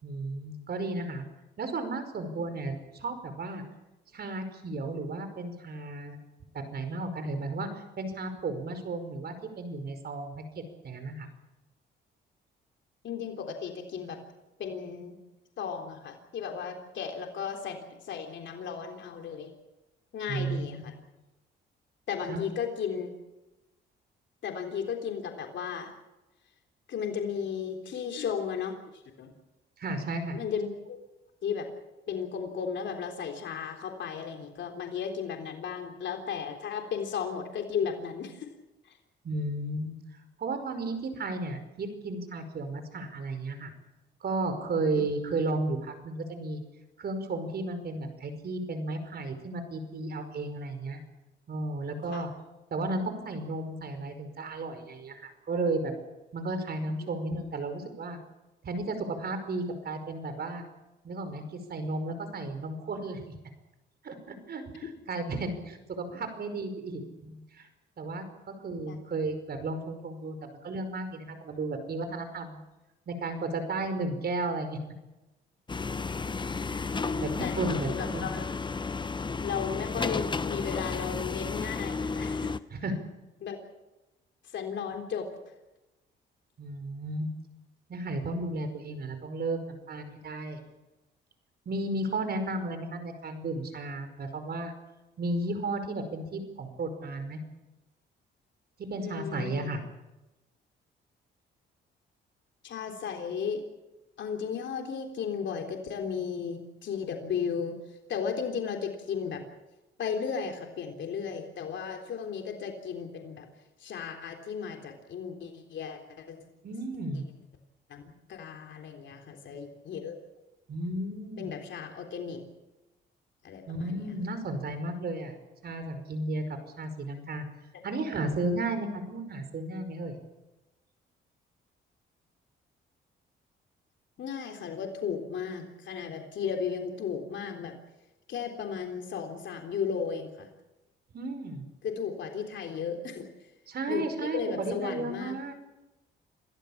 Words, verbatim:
อืมก็ดีนะคะแล้วส่วนมากส่วนตัวเนี่ยชอบแบบว่าชาเขียวหรือว่าเป็นชาแบบไหนมากกว่ากันเอ่ยหมายถึงว่าเป็นชาผงมาชงหรือว่าที่เป็นอยู่ในซองแพ็กเกจอย่างนั้นนะคะจริงๆปกติจะกินแบบเป็นซองอะค่ะที่แบบว่าแกะแล้วก็ใส่ใส่ในน้ำร้อนเอาเลยง่าอืยดีอะค่ะมแต่บางทีก็กินแต่บางทีก็กินกับแบบว่าคือมันจะมีที่ชงอะเนาะค่ะใช่ค่ะมันจะมีที่แบบเป็นกลมๆแล้วแบบเราใส่ชาเข้าไปอะไรอย่างงี้ก็บางทีก็กินแบบนั้นบ้างแล้วแต่ถ้าเป็นซองหมดก็กินแบบนั้น อืมเพราะว่าตอนนี้ที่ไทยเนี่ยฮิตกินชาเขียวมัทฉะอะไรเงี้ยค่ะก็เคยเคยลองอยู่พักหนึ่งก็จะมีเครื่องชงที่มันเป็นแบบไอ้ที่เป็นไม้ไผ่ที่มาตีตีเอาเองอะไรเงี้ยอ๋อแล้วก็ค่ะแต่ว่านั้นต้องใส่นมใส่อะไรถึงจะอร่อยอะไรเงี้ยค่ะก็เลยแบบมันก็คล้ายน้ำชงนิดนึงแต่เรารู้สึกว่าแทนที่จะสุขภาพดีกลับกลายเป็นแบบว่านึกออกไหมกินใส่นมแล้วก็ใส่นมข้นอะไรเงี้ยกลายเป็นสุขภาพไม่ดีไปอีก แต่ว่าก็คือเคยแบบลองชงชงดูแต่มันก็เรื่องมากดีนะคะแต่มาดูแบบมีวัฒนธรรมในการกว่าจะได้หนึ่งแก้วอะไรเงี้ยแบบญี่ปุ่นเลย แต่คือแบบเราเราไม่ค่อยมีเวลาเราเน้นง่าย แบบสันร้อนจบอืมนะคะเดี๋ยวต้องดูแลตัวเองนะแล้วต้องเลิกน้ำตาลให้ได้มีมีข้อแนะนำอะไรไหมคะในการดื่มชาหมายความว่ามียี่ห้อที่แบบเป็นที่ของโปรดปรานไหมที่เป็นอืชาใสอะค่ะมชาใสเอาจริงๆยี่ห้อที่กินบ่อยก็จะมี ที ดับเบิลยู แต่ว่าจริงๆเราจะกินแบบไปเรื่อยค่ะเปลี่ยนไปเรื่อยแต่ว่าช่วงนี้ก็จะกินเป็นแบบชาที่มาจากอินเดียอืมศรีลังกาอะไรอย่างเงี้ยค่ะใส่เยอะอืเป็นแบบม ชาออร์แกนิกอะไรปอืมระมาณเนี้ยน่าสนใจมากเลยอ่ะชาจากอินเดียกับชาศรีลังกาอันนี้หาซื้อง่ายไหมคะที่นู่นหาซื้อง่ายไหมเอ่ยง่ายค่ะแล้วก็ถูกมากขนาดแบบ ที ดับเบิลยู ยังถูกมากแบบแค่ประมาณสองสามยูโรเองค่ะ อืมคือถูกกว่าที่ไทยเยอะ ใช่ หนูใช่นี่ก็เลยแบบสถูกกว่าที่ไทยวรรค์มาก ยเยอะมาก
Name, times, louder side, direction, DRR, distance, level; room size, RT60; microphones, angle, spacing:
voice 1, 0.0-1.2 1.6-3.6 4.1-6.2 6.5-7.7 8.0-11.3 20.3-20.8 22.3-22.4 29.8-30.4 39.2-43.7 44.2-46.6 47.0-51.0 51.5-52.3 52.7-55.9 56.3-58.2 58.6-60.6 61.0-63.4 64.0-67.7 68.0-68.2 68.6-72.6 73.1-74.8 76.7-76.9 77.2-78.3 82.7-82.9 86.6-87.3 87.9-90.6 91.7-94.7 95.2-97.4 98.8-99.8 116.6-117.2 120.7-121.5 123.7-125.4 125.6-127.4 127.8-130.2 141.1-141.7 143.7-145.5, right 2 dB, 55° right, 9 dB, 5.2 m, -34 dB
voice 2, 13.0-14.2 14.6-15.1 15.6-19.5 20.1-20.9 22.1-23.1 24.4-25.9 26.9-29.3 30.3-31.0 31.4-31.7 32.1-38.5 38.9-39.0 44.9-45.0 52.1-52.3 57.0-57.1 68.9-69.0 77.0-77.6 77.9-78.4 79.4-82.5 83.4-83.6 84.4-85.3 99.0-99.7 102.6-103.6 104.2-107.8 108.1-109.4 110.0-113.5 113.8-116.4 117.9-118.0 118.3-120.1 121.4-122.4 123.4-124.1 134.2-137.7 138.3-140.5 141.8-143.3 143.9-144.0 144.3-145.5, left 7 dB, 70° left, 3 dB, 3.7 m, -35 dB
sound 1, 75.7-82.6, left 4 dB, 25° left, 0.9 m, -32 dB
27.0 x 17.0 x 7.3 m, 1.0 s
cardioid pair, 90°, 20 cm